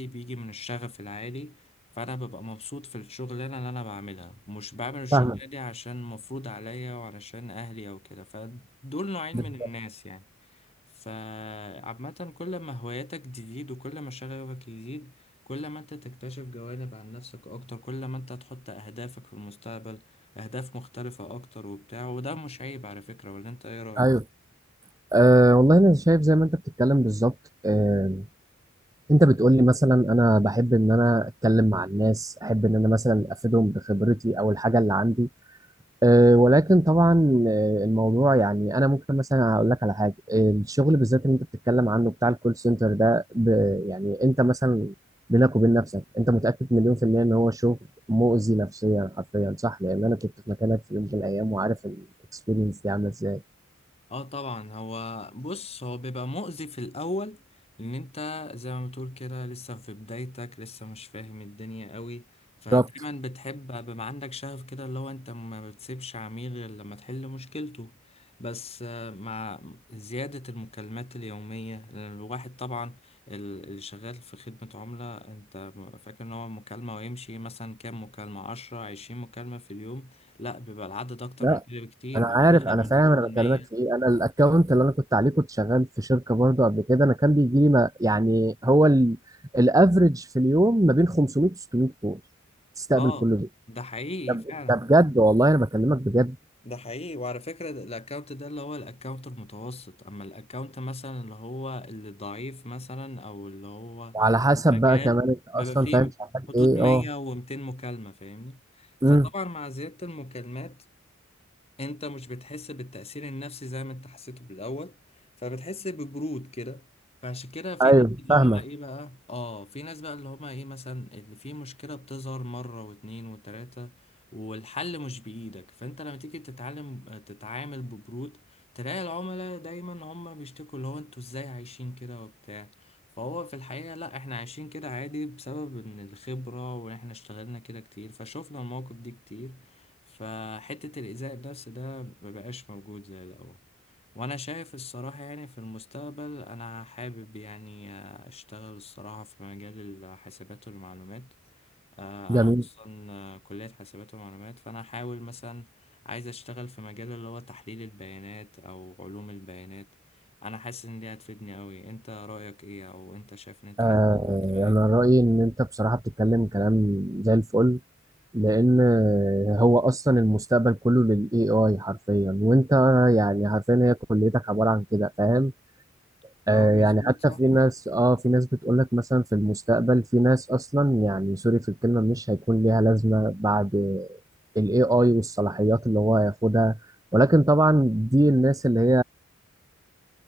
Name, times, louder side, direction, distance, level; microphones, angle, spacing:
voice 1, 0.0-1.7 2.0-10.2 10.5-10.7 11.0-24.1 54.1-57.4 57.8-62.3 62.6-83.7 92.9-93.3 93.7-94.8 96.6-104.2 104.5-105.2 105.5-106.1 106.5-110.9 111.8-116.9 117.2-124.0 124.3-143.6 144.1-151.3 152.0-152.5 152.8-159.9 160.4-164.0 164.5-164.8 176.5-177.4, left 2 dB, 30° left, 3.6 m, -38 dB
voice 2, 25.1-27.3 27.6-28.2 29.1-35.3 36.0-44.9 45.3-47.8 48.1-52.0 52.5-53.4 62.7-62.9 81.4-81.6 82.1-89.2 89.5-92.2 92.8-93.5 94.3-94.4 94.7-96.4 104.1-106.1 106.5-107.0 109.0-109.3 117.8-118.6 152.3-152.6 163.8-167.8 168.3-175.5 176.5-184.2 184.5-186.8 187.1-189.0, right 1 dB, 15° right, 1.4 m, -21 dB
head